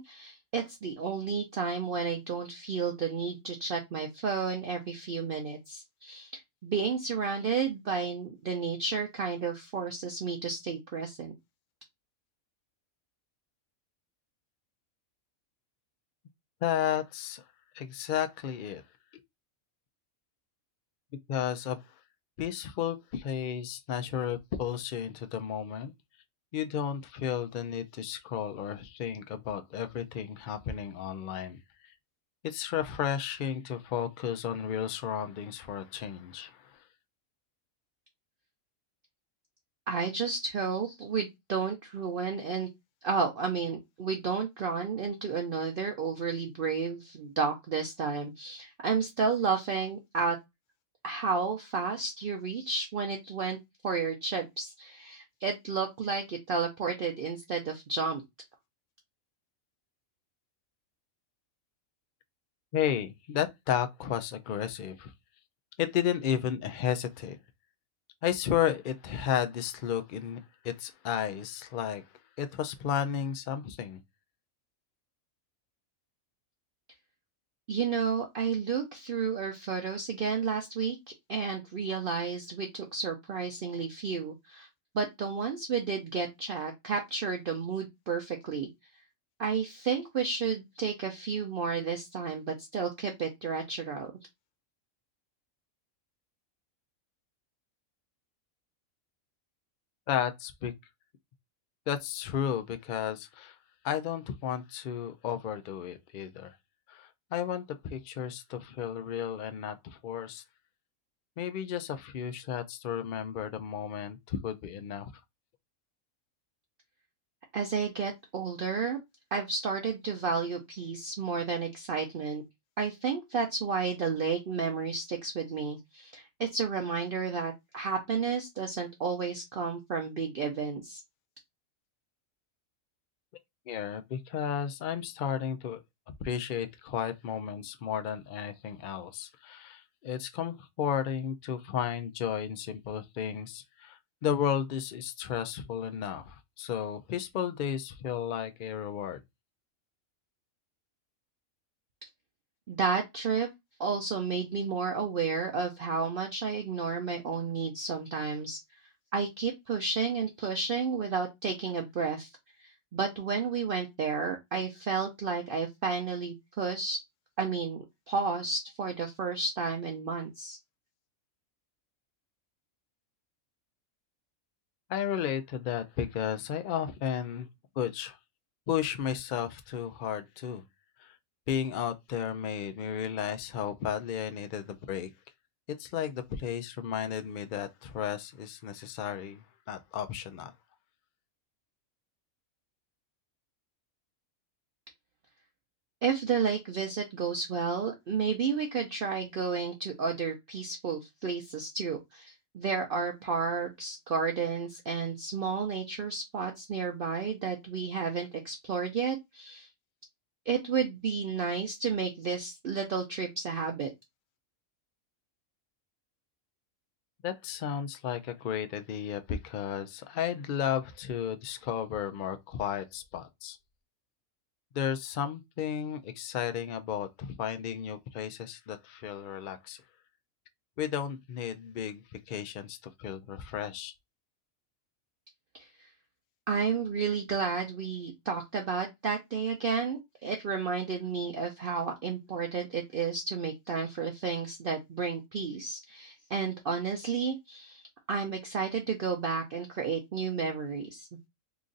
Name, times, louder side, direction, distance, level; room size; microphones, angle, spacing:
voice 1, 0.0-11.3 39.9-42.7 43.0-50.4 51.0-53.6 53.8-58.2 77.7-81.0 81.3-84.7 84.9-88.7 89.4-94.1 117.5-119.0 119.3-122.4 122.8-131.0 152.7-153.5 153.8-158.6 159.1-162.3 162.6-167.0 167.4-170.6 196.0-209.7 210.5-213.9 235.6-235.9 236.5-247.8 248.1-251.1, right 5 dB, 55° right, 0.6 m, -32 dB
voice 2, 16.6-17.4 17.7-18.8 21.3-21.8 22.4-25.9 26.5-31.6 32.4-36.6 62.7-65.1 65.8-67.4 68.2-72.0 72.4-74.0 100.1-100.7 101.9-103.6 103.8-106.5 106.9-110.4 111.4-115.1 133.7-135.8 136.2-149.2 174.9-177.5 177.8-178.2 178.7-180.6 181.0-181.2 181.5-185.1 185.8-190.5 217.2-223.6 224.7-229.8 230.8-233.9, left 9 dB, 75° left, 0.4 m, -33 dB
3.0 x 2.4 x 3.8 m
omnidirectional pair, 1.4 m